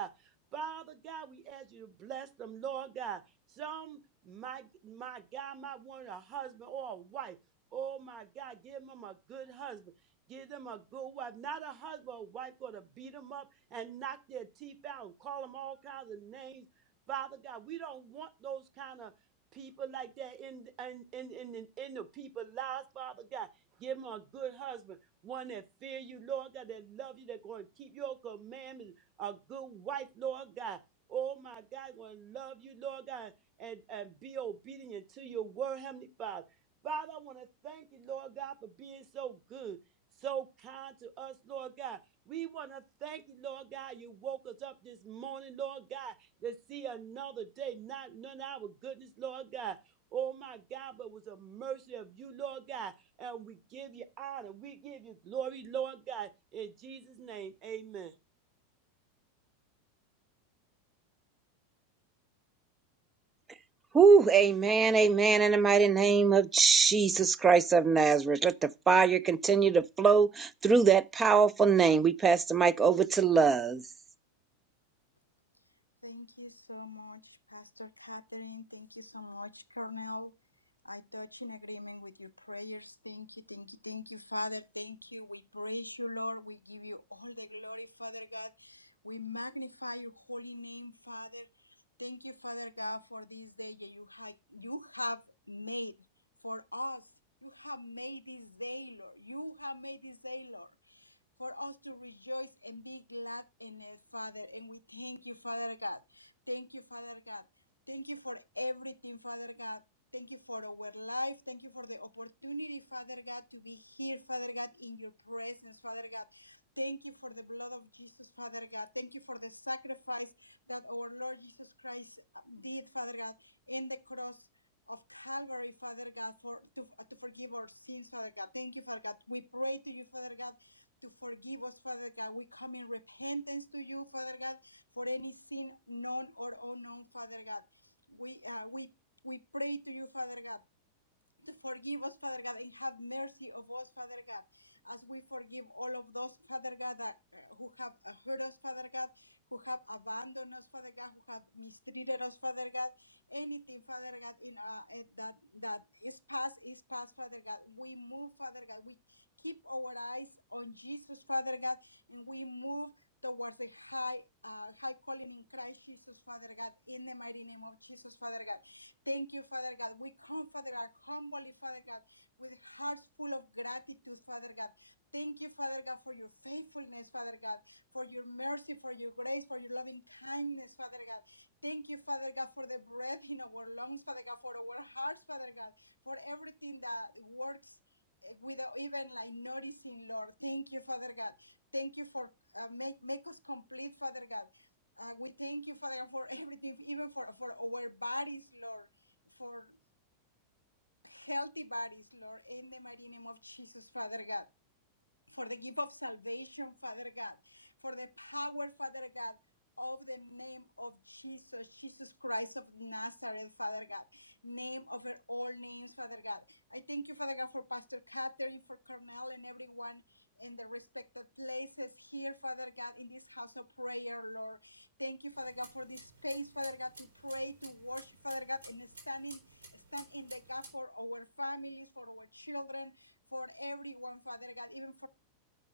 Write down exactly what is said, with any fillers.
Father God, we ask you to bless them, Lord God. Some, my, my God, might want a husband or a wife. Oh, my God, give them a good husband. Give them a good wife. Not a husband or a wife going to beat them up and knock their teeth out and call them all kinds of names. Father God, we don't want those kind of people like that in, in, in, in, in the people's lives, Father God. Give them a good husband, one that fear you, Lord God, that love you, that going to keep your commandments, a good wife, Lord God. Oh, my God, going to love you, Lord God, and, and be obedient to your word, Heavenly Father. Father, I want to thank you, Lord God, for being so good, so kind to us, Lord God. We want to thank you, Lord God. You woke us up this morning, Lord God, to see another day, not none of our goodness, Lord God. Oh, my God, but it was a mercy of you, Lord God. And we give you honor. We give you glory, Lord God. In Jesus' name, amen. Whew, amen, amen, in the mighty name of Jesus Christ of Nazareth. Let the fire continue to flow through that powerful name. We pass the mic over to Luz. Thank you so much, Pastor Catherine. Thank you so much, Colonel. I touch in agreement with your prayers. Thank you, thank you, thank you, Father. Thank you. We praise you, Lord. We give you all the glory, Father God. We magnify your holy name, Father. Thank you, Father God, for this day that you have, you have made for us. You have made this day, Lord. You have made this day, Lord, for us to rejoice and be glad in it, Father. And we thank you, Father God. Thank you, Father God. Thank you for everything, Father God. Thank you for our life. Thank you for the opportunity, Father God, to be here, Father God, in your presence, Father God. Thank you for the blood of Jesus, Father God. Thank you for the sacrifice that our Lord Jesus Christ did, Father God, in the cross of Calvary, Father God, for to, uh, to forgive our sins, Father God. Thank you, Father God. We pray to you, Father God, to forgive us, Father God. We come in repentance to you, Father God, for any sin known or unknown, Father God. We uh, we we pray to you, Father God, to forgive us, Father God, and have mercy of us, Father God, as we forgive all of those, Father God, that uh, who have uh, hurt us, Father God, who have abandoned us, Father God, who have mistreated us, Father God. Anything, Father God, in uh, that that is past is past, Father God. We move, Father God. We keep our eyes on Jesus, Father God, and we move towards a high uh, high calling in Christ Jesus, Father God, in the mighty name of Jesus, Father God. Thank you, Father God. We come, Father God, humbly, Father God, with hearts full of gratitude, Father God. Thank you, Father God, for your faithfulness, Father God, for your mercy, for your grace, for your loving kindness, Father God. Thank you, Father God, for the breath in our lungs, Father God, for our hearts, Father God, for everything that works without even like noticing, Lord. Thank you, Father God. Thank you for uh, make make us complete, Father God. Uh, we thank you, Father, for everything, even for, for our bodies, Lord, for healthy bodies, Lord, in the mighty name of Jesus, Father God, for the gift of salvation, Father God, for the power, Father God, of the name of Jesus, Jesus Christ of Nazareth, Father God, name over all names, Father God. I thank you, Father God, for Pastor Catherine, for Cornell, and everyone in the respective places here, Father God, in this house of prayer, Lord. Thank you, Father God, for this space, Father God, to pray, to worship, Father God, and standing, stand in the gap for our families, for our children, for everyone, Father God, even for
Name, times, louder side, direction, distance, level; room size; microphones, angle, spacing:
voice 1, 0.0-3.2 3.5-7.4 7.7-9.9 10.3-16.7 17.1-19.1 19.5-23.5 23.8-25.0 25.2-30.8 31.1-33.3 33.6-36.4 36.8-39.8 40.2-42.0 42.3-49.8 50.1-52.9 53.2-58.2, right 8 dB, 35° right, 0.9 m, -42 dB
voice 2, 63.9-73.8, right 5 dB, 20° right, 0.4 m, -23 dB
voice 3, 76.0-80.3 80.8-95.9 96.4-97.1 97.4-107.4 107.9-109.8 110.1-124.5 124.9-137.6 138.1-138.9 139.2-140.6 141.4-162.9 163.2-187.8 188.2-194.7 195.0-198.9 199.4-199.8 201.0-204.5 205.3-209.4 209.8-235.1, left 1 dB, 85° left, 0.4 m, -41 dB
sound 1, 225.3-230.7, right 2 dB, 80° right, 3.2 m, -55 dB
6.5 x 5.4 x 6.1 m
figure-of-eight pair, 90°, 0 cm